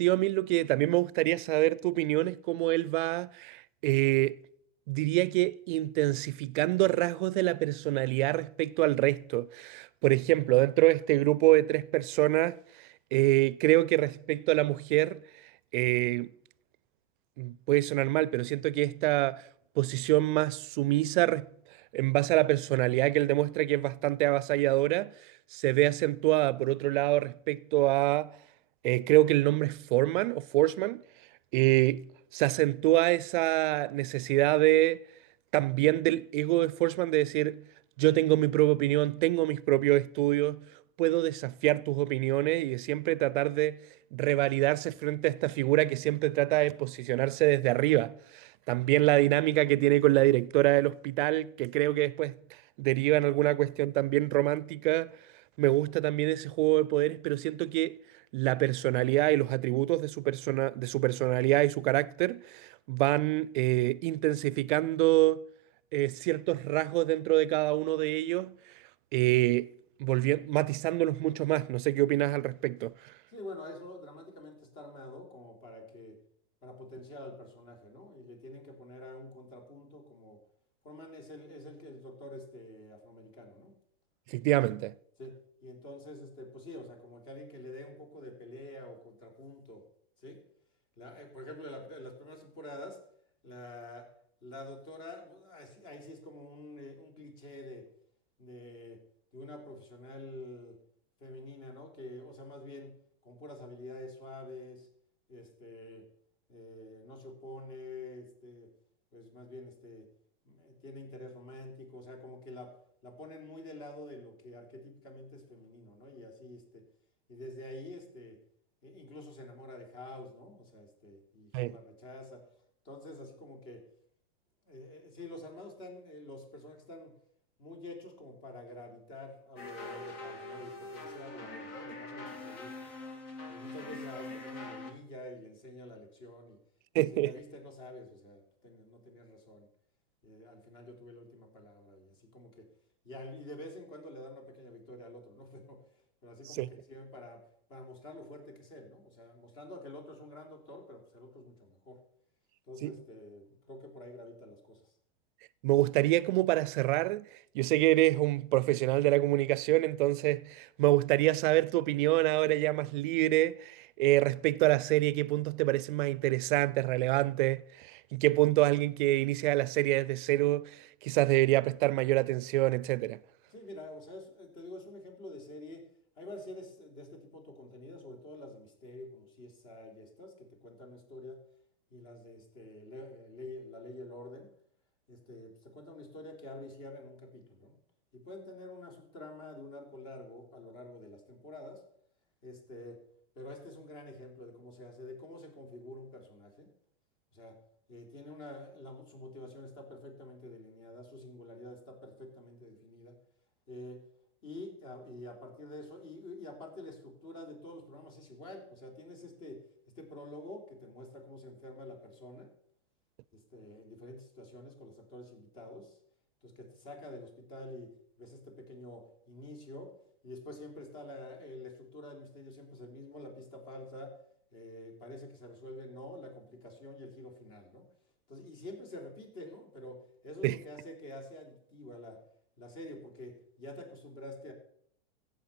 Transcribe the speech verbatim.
Tío, a mí lo que también me gustaría saber tu opinión es cómo él va, eh, diría que intensificando rasgos de la personalidad respecto al resto. Por ejemplo, dentro de este grupo de tres personas, eh, creo que respecto a la mujer, eh, puede sonar mal, pero siento que esta posición más sumisa res- en base a la personalidad que él demuestra que es bastante avasalladora, se ve acentuada por otro lado respecto a, eh, creo que el nombre es Foreman o Forsman, eh, se acentúa esa necesidad de también del ego de Forsman de decir, yo tengo mi propia opinión, tengo mis propios estudios, puedo desafiar tus opiniones y de siempre tratar de revalidarse frente a esta figura que siempre trata de posicionarse desde arriba. También la dinámica que tiene con la directora del hospital, que creo que después deriva en alguna cuestión también romántica. Me gusta también ese juego de poderes, pero siento que la personalidad y los atributos de su persona, de su personalidad y su carácter van eh, intensificando eh, ciertos rasgos dentro de cada uno de ellos, eh, volvi- matizándolos mucho más. No sé qué opinas al respecto. Sí, bueno, eso dramáticamente está armado como para que, para potenciar al personaje, ¿no? Y le tienen que poner a un contrapunto como, Forman es el, es el, que- el doctor este, afroamericano, ¿no? Efectivamente. Sí, y entonces, este, pues sí, o sea, como que alguien que le dé un poco de pelea o contrapunto, ¿sí? La- eh, por ejemplo, en, la- en las primeras temporadas, la, la doctora, ahí, sí ahí sí es como un, eh, un cliché de, de, de una profesional femenina, ¿no? Que, o sea, más bien con puras habilidades suaves, este, eh, no se opone, este, pues más bien este, tiene interés romántico, o sea, como que la, la ponen muy del lado de lo que arquetípicamente es femenino, ¿no? Y así, este, y desde ahí, este, incluso se enamora de House, ¿no? O sea, este, y House la Sí. rechaza. Entonces, así como que, eh, sí, los armados están, eh, los personajes están muy hechos como para gravitar alrededor de House, ¿no? Y potenciarlo, ¿no? Y hacerlo como feliz. Y muchas veces a House también lo humilla y le enseña la lección y dice, ya viste, no sabes, o sea, ten- no tenías razón. Eh, al final yo tuve la última palabra y así como que, y, al- y de vez en cuando le dan una pequeña victoria al otro, ¿no? Pero, pero así como que Sí. sirve para, para mostrar lo fuerte que es él, ¿no? O sea, mostrando que el otro es un gran doctor, pero pues el otro es mucho mejor. Entonces, Sí. este, creo que por ahí gravitan las cosas. Me gustaría como para cerrar, yo sé que eres un profesional de la comunicación, entonces me gustaría saber tu opinión ahora ya más libre eh, respecto a la serie, qué puntos te parecen más interesantes, relevantes, en qué puntos alguien que inicia la serie desde cero quizás debería prestar mayor atención, etcétera. Sí, mira, o sea, es- eh, te digo, es un ejemplo de serie. Hay varias series de este tipo autocontenidas, sobre todo las de misterio, como C S I y estas, que te cuentan una historia, y las de este, Le- eh, ley- La Ley y el Orden, este, pues, te cuentan una historia que abre y cierra en un capítulo, ¿no? Y pueden tener una subtrama de un arco largo a lo largo de las temporadas, este, pero este es un gran ejemplo de cómo se hace, de cómo se configura un personaje. O sea, eh, tiene una, la- su motivación está perfectamente delineada, su singularidad está perfectamente definida. Eh, y, a, y, a, partir de eso, y, y, aparte la estructura de todos los programas es igual, o sea, tienes este, este prólogo que te muestra cómo se enferma la persona, este, en diferentes situaciones con los actores invitados, entonces que te saca del hospital y ves este pequeño inicio, y después siempre está la, eh, la estructura del misterio, siempre es el mismo, la pista falsa, eh, parece que se resuelve, no, la complicación y el giro final, ¿no? Entonces, y siempre se repite, ¿no? Pero eso es lo que hace que hace adictiva la, la serie, porque ya te acostumbraste a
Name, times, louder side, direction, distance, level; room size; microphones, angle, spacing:
voice 1, 0.0-4.4 4.9-12.6 13.1-15.2 15.7-16.3 17.4-19.4 19.8-21.5 21.9-25.1 25.5-28.3 28.8-31.0 31.5-32.1 32.3-35.0 35.5-37.7 38.0-40.7 41.0-43.8 44.1-52.4 52.8-55.1 55.6-58.0 58.3-65.4 65.9-68.5 69.1-69.7 70.0-72.9 84.3-84.9 121.5-121.8 136.9-137.3 146.5-146.7 152.8-152.9 155.6-157.2 157.5-170.7 171.0-173.2 230.4-230.6, right 17 dB, 50° right, 0.5 m, -26 dB
voice 2, 73.3-76.2 76.6-80.4 80.8-83.8 85.2-89.8 90.2-90.4 91.0-93.0 93.4-94.1 94.4-97.9 98.4-99.0 99.3-100.8 101.2-102.9 103.2-104.9 105.3-106.1 106.5-108.7 109.1-110.1 110.5-112.7 113.0-116.8 117.3-118.4 118.8-122.4 122.9-123.8 124.7-127.2 127.6-132.9 133.5-136.6 137.1-139.7 140.2-142.7 143.0-145.8 146.2-147.4 147.7-152.0 152.7-154.9 173.5-175.8 176.2-181.4 181.9-184.5 185.1-187.8 188.1-191.8 192.4-193.0 193.4-196.7 197.3-197.6 197.9-203.2 203.7-204.0 204.4-209.6 210.0-212.5 213.3-216.0 216.4-217.9 218.2-219.9 220.2-224.2 224.5-227.9 228.3-232.2 232.6-234.5, left 1 dB, 40° left, 3.7 m, -47 dB
sound 1, 129.6-134.9, left 2 dB, 60° left, 2.8 m, -43 dB
14.5 x 8.3 x 5.9 m
supercardioid pair, 145°, 33 cm